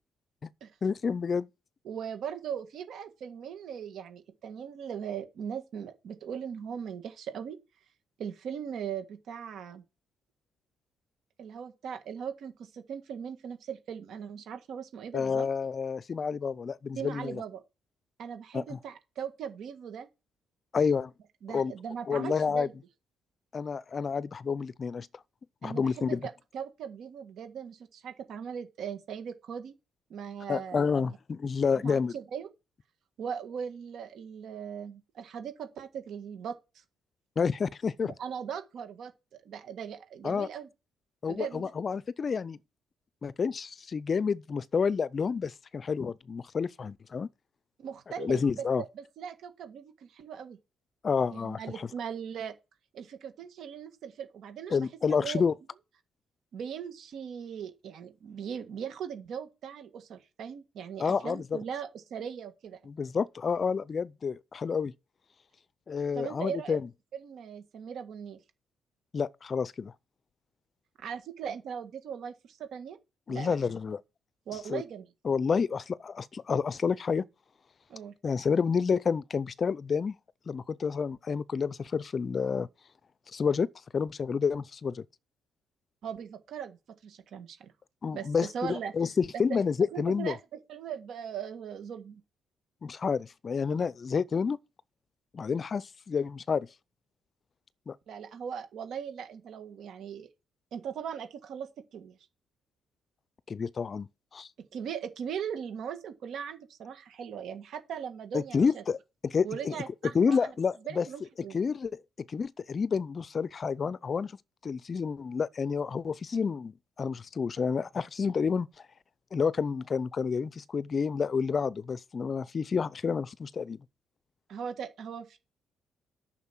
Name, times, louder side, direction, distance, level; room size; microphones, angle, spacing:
voice 1, 0.8-1.5 15.1-17.4 18.5-18.8 20.7-21.1 21.5-21.7 22.1-22.7 23.5-25.1 25.6-26.2 30.5-32.1 37.4-38.1 40.2-40.5 41.2-42.6 43.2-47.3 48.2-48.8 51.0-51.9 54.7-55.5 61.0-61.6 62.9-64.9 65.9-66.8 69.1-69.9 73.3-74.0 74.7-74.8 75.2-77.2 78.2-80.2 80.5-82.7 83.3-83.7 83.9-85.0 88.0-90.3 92.8-94.6 95.3-96.7 97.9-98.0 103.5-104.1 104.3-104.5 108.3-109.0 109.2-109.8 110.1-111.1 111.5-114.3 114.6-118.7 119.3-123.8, left 5 dB, 40° left, 0.4 m, -29 dB
voice 2, 1.8-7.6 8.2-9.8 11.4-15.5 16.9-17.6 18.2-20.1 21.4-22.7 25.6-29.7 30.1-31.1 31.8-32.5 33.2-36.6 38.0-40.7 41.3-41.7 47.8-50.6 51.3-52.5 52.9-55.4 56.5-62.8 66.1-66.8 67.1-68.4 71.0-73.0 73.3-73.7 74.5-75.1 77.9-78.1 86.0-86.8 87.0-87.7 88.1-88.9 89.3-89.6 89.9-90.4 90.7-92.2 98.1-100.3 100.7-102.2 104.6-108.8 109.4-110.5 110.8-111.6 124.5-125.4, right 8 dB, 70° right, 1.7 m, -39 dB
9.6 x 6.2 x 6.0 m
cardioid pair, 90°, 0 cm